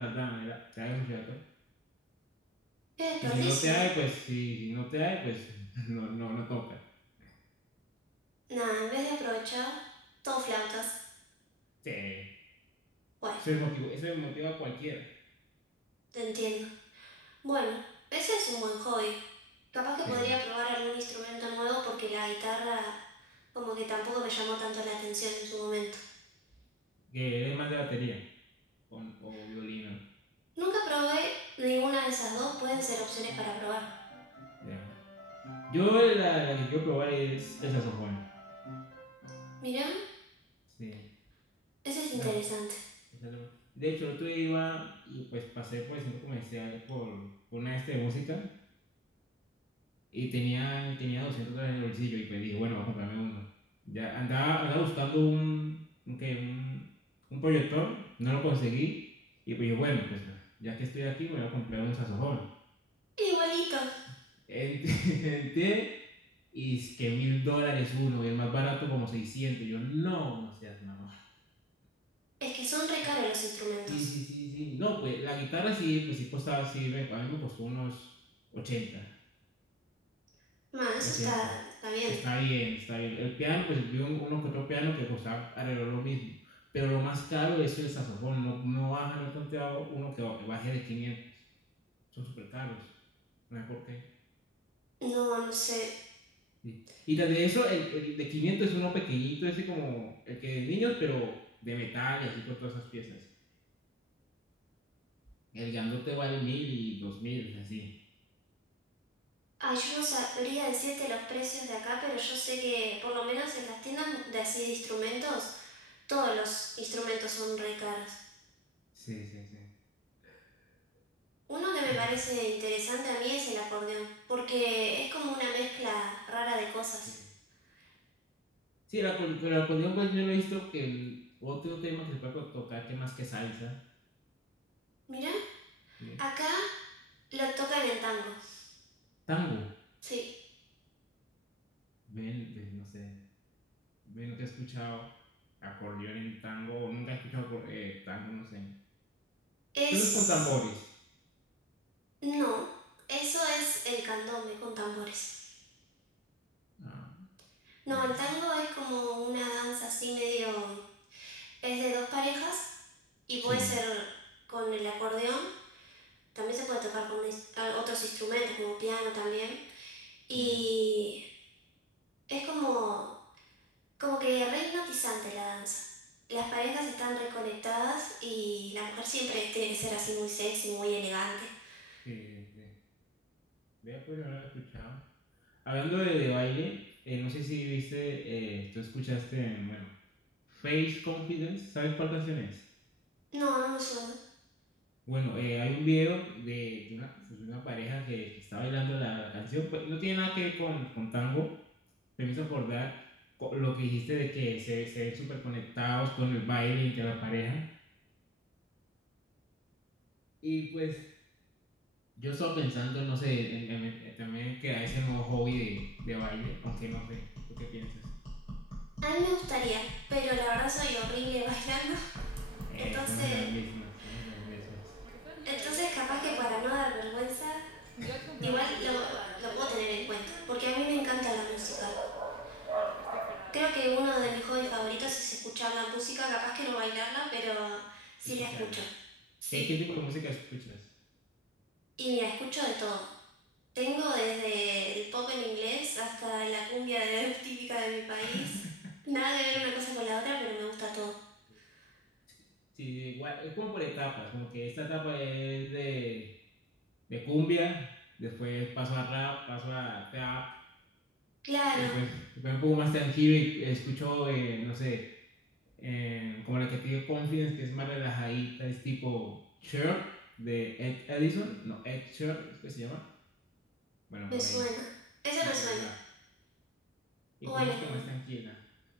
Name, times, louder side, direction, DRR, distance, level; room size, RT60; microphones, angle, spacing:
voice 1, 0.0-1.4 3.2-6.8 11.8-12.2 13.4-15.0 20.1-20.3 27.1-28.2 28.9-30.0 34.6-34.9 35.7-38.2 40.8-41.0 42.1-42.4 43.2-43.5 43.7-48.5 50.1-53.4 53.8-55.8 56.1-56.9 57.3-59.0 59.5-62.4 64.5-65.9 66.5-71.2 73.9-78.1 78.5-79.1 81.0-81.5 82.1-91.2 92.2-92.9 93.5-94.0 96.6-96.7 97.1-101.3 101.6-103.2 105.5-107.9 119.0-119.7 120.2-120.4 121.9-122.1 127.1-127.2 128.9-133.8 136.0-136.2 139.3-139.7 142.1-143.2 144.1-145.1 145.6-148.7 149.9-150.8 156.8-157.3 157.9-158.1 163.5-163.7 170.3-170.6 182.1-182.7 183.8-185.0 185.7-189.9 190.5-192.6 195.1-201.5 202.2-202.9 203.4-207.6 210.4-211.0 212.2-217.2 217.6-218.0 222.7-224.8 228.0-228.3 238.2-238.8 239.5-240.8 248.2-248.7 252.8-256.3 257.1-257.9 258.2-260.4 261.7-265.0 265.8-270.1 270.4-273.0 274.1-274.6 275.4-275.9 277.4-278.6, equal, 50° left, -1 dB, 0.9 m, -34 dB
voice 2, 3.0-3.8 8.5-9.8 10.2-10.9 13.2-13.4 16.1-16.7 16.9-17.8 18.1-19.2 19.7-22.9 23.5-26.0 29.3-29.5 30.6-31.3 31.6-33.9 39.6-40.0 41.8-42.8 63.2-64.0 72.4-74.1 80.7-82.2 95.0-95.9 109.6-118.2 121.5-127.1 135.1-135.4 135.9-136.7 137.3-138.6 140.0-140.2 149.7-150.3 152.2-152.7 153.1-155.5 157.9-160.8 161.1-162.6 163.3-164.1 164.5-165.5 165.7-166.0 166.4-171.3 172.3-173.1 174.0-175.8 176.3-182.0 193.3-194.1 219.0-219.8 220.1-222.1 222.8-223.5 224.0-224.5 225.5-227.8 228.4-231.9 232.4-232.6 233.5-238.9 239.4-239.7 242.0-243.1 243.7-248.5 249.0-251.1 261.4-262.0 274.3-274.9 275.2-275.8 277.4-278.1, right 1 dB, 50° right, -3 dB, 1.0 m, -33 dB
Piano, 32.3-39.6, equal, 75° left, 1.1 m, -48 dB
sound 1, 214.8-223.0, equal, 35° left, 1.3 m, -43 dB
sound 2, 222.1-235.1, right 2 dB, 25° right, 0.4 m, -43 dB
6.8 x 2.6 x 2.9 m, 0.68 s
head